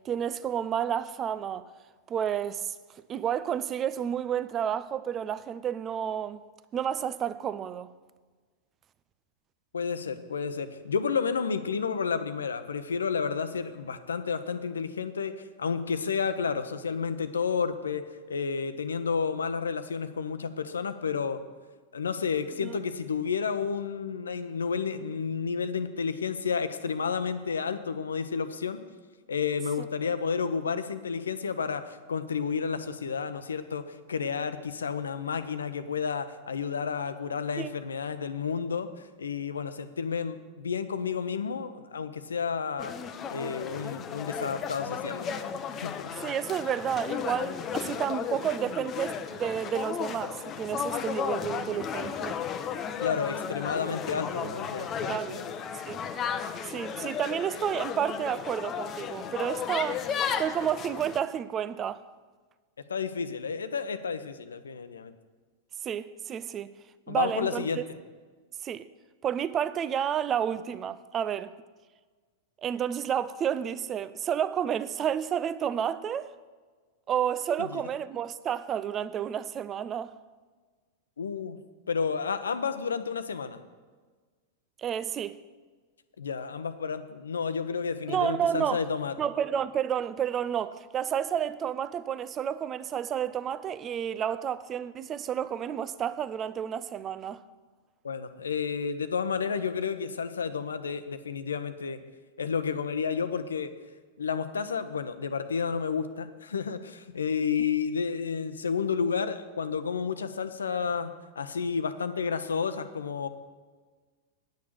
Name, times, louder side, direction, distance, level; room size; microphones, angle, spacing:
voice 1, 0.0-1.7 2.1-2.7 3.1-6.4 6.7-7.9 22.6-22.8 29.8-29.9 37.6-37.7 46.2-52.4 54.4-54.5 55.1-55.4 55.9-56.0 56.7-60.0 60.4-62.0 65.8-66.7 67.1-67.8 68.6-68.9 69.2-71.5 72.6-76.3 77.1-80.1 84.8-85.4 88.1-88.8 89.2-97.4, right 9 dB, 30° right, 0.5 m, -30 dB
voice 2, 9.7-15.3 15.6-18.0 18.3-21.4 21.9-28.8 29.3-38.9 39.2-42.9 43.3-45.4 45.8-46.1 53.0-55.5 62.9-65.1 67.1-67.8 77.6-77.8 81.2-81.6 81.9-83.6 86.2-89.1 98.0-102.0 102.4-103.7 104.2-113.3, left 6 dB, 75° left, 0.8 m, -31 dB
sound 1, 42.8-61.2, left 7 dB, 30° left, 0.8 m, -34 dB
9.5 x 6.5 x 8.7 m
figure-of-eight pair, 95°, 0 cm